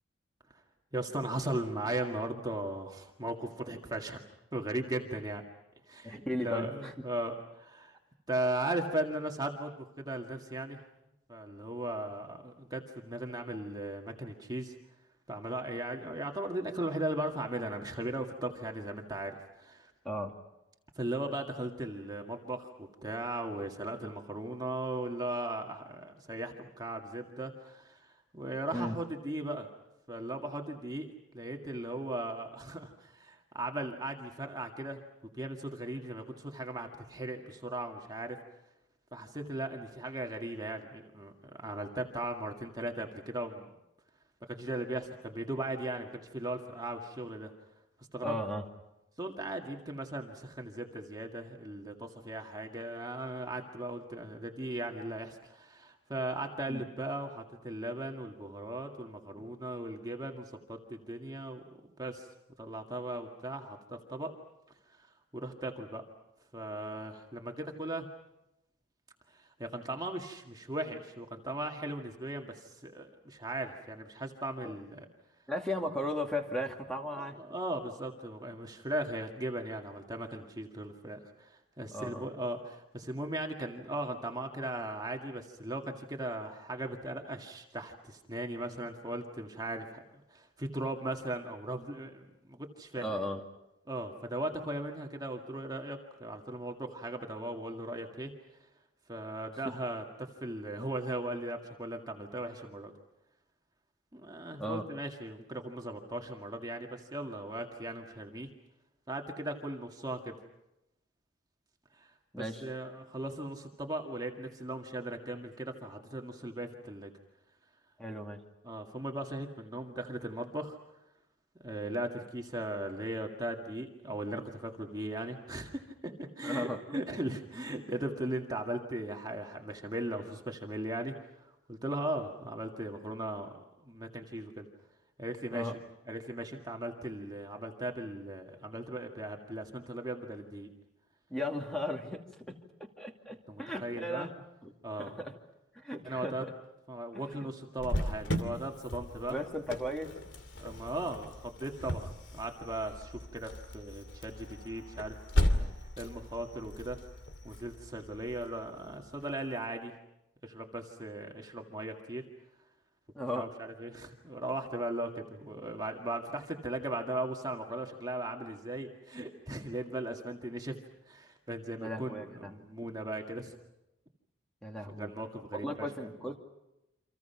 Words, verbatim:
يا اسطى انا حصل معايا النهارده موقف مضحك فشخ وغريب جدا يعني. احكي لي انت طيب. اه انت عارف بقى ان انا ساعات بطبخ كده لنفسي يعني. فاللي هو جت في دماغي ان اعمل آه، ماكن تشيز. بعملها يعني يعتبر دي الاكله الوحيده اللي بعرف اعملها. انا مش خبير قوي في الطبخ يعني زي ما انت عارف. اه. فاللي هو بقى دخلت المطبخ وبتاع وسلقت المكرونه واللي هو سيحت مكعب زبده وراح امم. احط الدقيق بقى. فاللي هو بحط الدقيق لقيت اللي هو عمل قعد يفرقع كده وبيعمل صوت غريب زي ما يكون صوت حاجه مع بتتحرق بسرعه ومش عارف. فحسيت لا ان في حاجه غريبه يعني. عملتها بتاع مرتين ثلاثه قبل كده وما كانش ده اللي بيحصل. كان بيدوب عادي يعني ما كانش فيه اللي هو الفرقعه والشغل ده. اه. فاستغربت. اه. بس قلت عادي يمكن مثلا مسخن الزبده زياده الطاسه فيها حاجه. قعدت بقى قلت ده دي يعني اللي هيحصل. فقعدت اقلب بقى وحطيت اللبن والبهارات والمكرونه والجبن وظبطت الدنيا وبس وطلعتها بقى وبتاع حطيتها في طبق ورحت اكل بقى. فلما جيت اكلها هي كان طعمها مش مش وحش. هو كان طعمها حلو نسبيا بس مش عارف يعني مش حاسس طعم ال لا، فيها مكرونه وفيها فراخ طعمها عادي. اه بالظبط. مش فراخ هي جبن يعني. عملتها ماكن تشيز بدل فراخ. بس الم... اه. اه بس المهم يعني كان اه كان طعمها كده عادي. بس اللي هو كان في كده حاجه بتقرقش تحت اسناني مثلا. فقلت مش عارف في تراب مثلا او رمل. ما كنتش اه. فاهم. اه. اه فدوقت اخويا منها كده قلت له ايه رايك على طول ما بطبخ حاجه بدوقه وبقول له رايك ايه. فداها الطفل هو ده وقال لي لا مش هاكلها انت عملتها وحش المره دي. آه، فقلت اه. ماشي ممكن اكون ما ظبطتهاش المره دي يعني بس يلا هو اكل يعني مش هرميه. فقعدت كده اكل نصها كده. بس ماشي. آه، خلصت نص الطبق ولقيت نفسي اللي هو مش قادر اكمل كده فحطيت النص الباقي في التلاجة. حلو ماشي. اه فامي بقى صحيت من النوم دخلت المطبخ. آه لقت الكيسه اللي هي بتاعت دقيق او اللي انا كنت فاكره دقيق يعني. اه. لقيتها بتقول لي انت عملت ح- ح- بشاميل او صوص بشاميل يعني. قلت لها اه عملت مكرونه ماكن تشيز وكده. قالت لي ماشي. اه. قالت لي ماشي انت عملت ال... عملتها بال عملت بقى ب- بالاسمنت الابيض بدل الدقيق. يا نهار اسود. انت متخيل ايه بقى. ده؟ اه انا وقتها واكل نص الطبق في حالي. فوقتها اتصدمت بقى. بس انت كويس. اما اه اتخضيت طبعا. قعدت بقى اشوف كده في تشات جي بي تي مش عارف ايه المخاطر وكده. ونزلت الصيدليه. لا، الصيدلي قال لي عادي اشرب بس اشرب ميه كتير وبتاع مش اه. عارف ايه. روحت بقى اللي هو كده. وبعد بعد- فتحت التلاجة بعدها بقى ابص على المكرونه شكلها بقى عامل ازاي. لقيت بقى الاسمنت نشف. بقت زي ما يا لهوي يا يكون جدع. مونه بقى كده. يا فكان لهوي. موقف غريب والله كويس فشخ انك يعني. كويس.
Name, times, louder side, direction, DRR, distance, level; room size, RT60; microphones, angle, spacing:
voice 1, 0.9-4.2 4.5-5.4 5.9-8.0 8.3-10.8 11.3-14.7 15.3-19.9 21.0-29.7 30.1-35.0 35.3-38.4 39.1-43.7 44.5-47.5 48.1-48.3 49.2-61.6 62.0-62.3 62.6-64.3 65.0-66.0 66.5-68.1 69.3-75.1 77.1-93.1 93.9-98.3 99.1-102.9 104.1-108.5 109.1-110.4 112.0-112.1 112.6-117.1 118.6-120.8 121.6-125.7 126.0-134.7 135.2-135.7 136.1-140.7 143.5-144.3 144.8-145.2 146.0-146.4 146.9-149.4 150.6-155.7 156.0-157.0 157.4-159.9 160.4-162.2 163.3-170.8 171.1-173.5 174.9-175.9, right 1 dB, 20° right, 2 dB, 2.1 m, -38 dB
voice 2, 6.0-6.9 20.0-20.3 28.7-29.0 48.2-48.6 56.7-56.8 74.6-74.8 75.5-77.4 81.9-82.3 93.0-93.4 104.6-104.8 112.3-112.6 118.0-118.4 126.4-127.0 135.5-135.8 141.3-144.3 144.6-144.7 145.0-145.4 145.7-146.4 149.3-150.1 163.1-163.5 171.8-172.6 174.6-175.1 175.5-176.4, left 1 dB, 5° left, 2 dB, 2.3 m, -36 dB
Cricket, 147.8-159.2, equal, 65° left, 2.7 m, -36 dB
29.5 x 26.5 x 5.9 m, 0.90 s
head